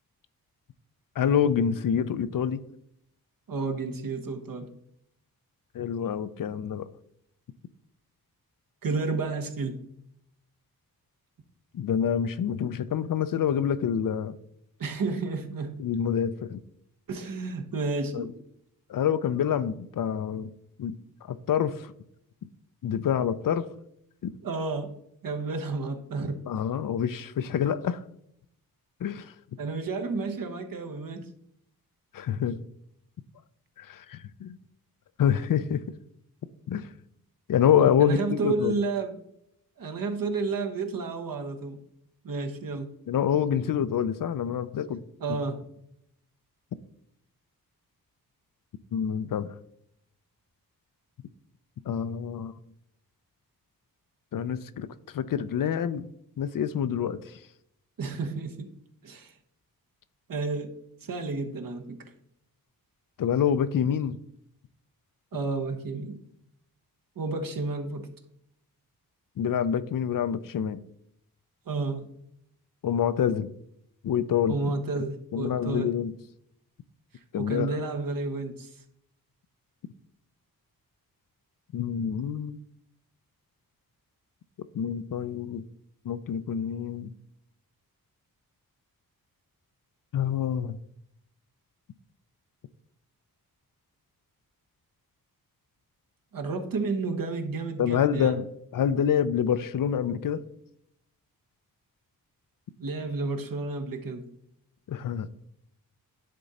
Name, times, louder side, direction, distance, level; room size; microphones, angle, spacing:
voice 1, 1.2-2.6 5.7-6.9 11.7-14.4 15.8-16.6 18.1-18.3 18.9-20.5 20.8-21.0 21.2-21.9 22.8-23.7 24.2-24.4 26.5-28.0 29.0-29.3 32.1-32.6 33.8-34.6 35.2-36.0 36.7-36.9 37.5-38.8 43.1-45.0 48.9-49.5 51.9-52.5 54.3-56.1 56.4-57.4 63.2-64.2 69.4-70.8 72.8-73.5 74.0-74.7 75.3-76.1 77.3-77.8 81.7-82.6 84.7-85.6 86.0-87.1 90.1-90.8 97.8-98.5 98.7-100.4 104.9-105.4, left 8 dB, 60° left, 0.5 m, -27 dB
voice 2, 3.5-4.7 8.8-9.8 14.8-15.9 17.1-18.3 24.4-26.5 29.6-31.3 38.0-39.1 39.8-41.8 42.2-42.9 45.2-45.6 58.0-58.8 59.0-59.3 60.3-60.7 61.0-62.0 65.3-66.2 67.2-68.1 71.7-72.1 74.5-75.9 77.4-78.7 96.3-98.4 102.8-104.3, right 3 dB, 65° right, 1.1 m, -31 dB
10.0 x 3.8 x 4.1 m
cardioid pair, 65°, 37 cm